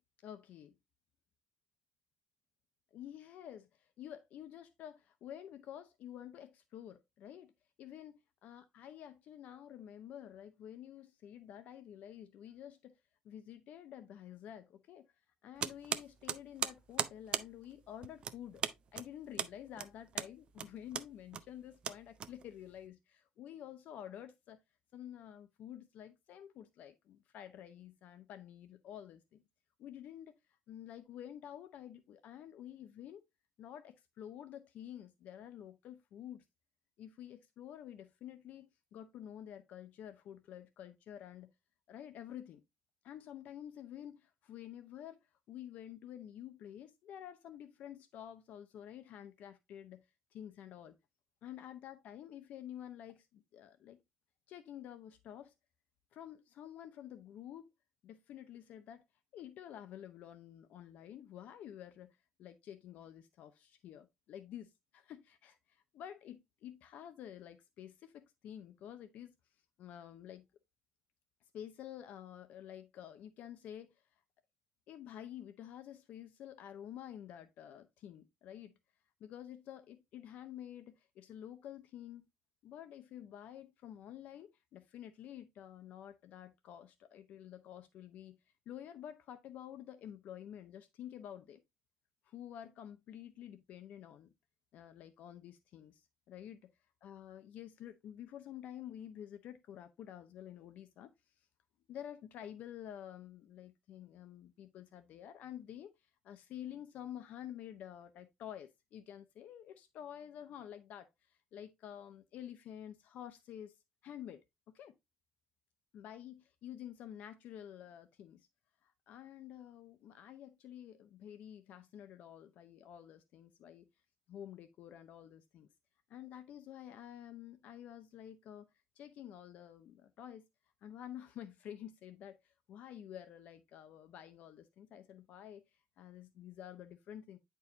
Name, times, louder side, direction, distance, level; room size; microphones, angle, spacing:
voice 1, 0.2-0.8 2.9-7.5 7.8-13.0 13.2-15.1 15.4-18.6 18.9-24.6 24.9-29.4 29.8-33.2 33.6-36.4 37.0-41.5 41.9-42.6 43.0-51.0 51.4-54.0 54.5-55.5 56.1-57.7 58.0-59.0 59.3-69.3 69.8-70.5 71.5-74.1 74.9-78.7 79.2-82.3 82.6-88.4 88.7-91.6 92.2-94.3 94.7-96.7 97.0-101.5 101.9-113.8 114.0-114.4 114.7-114.9 115.9-118.5 118.8-123.8 124.3-125.7 126.1-128.7 129.0-130.4 130.8-137.4, left 10 dB, 70° left, 0.6 m, -50 dB
sound 1, 15.6-22.8, right 7 dB, 40° right, 0.5 m, -39 dB
9.6 x 4.5 x 2.7 m
cardioid pair, 180°, 3 cm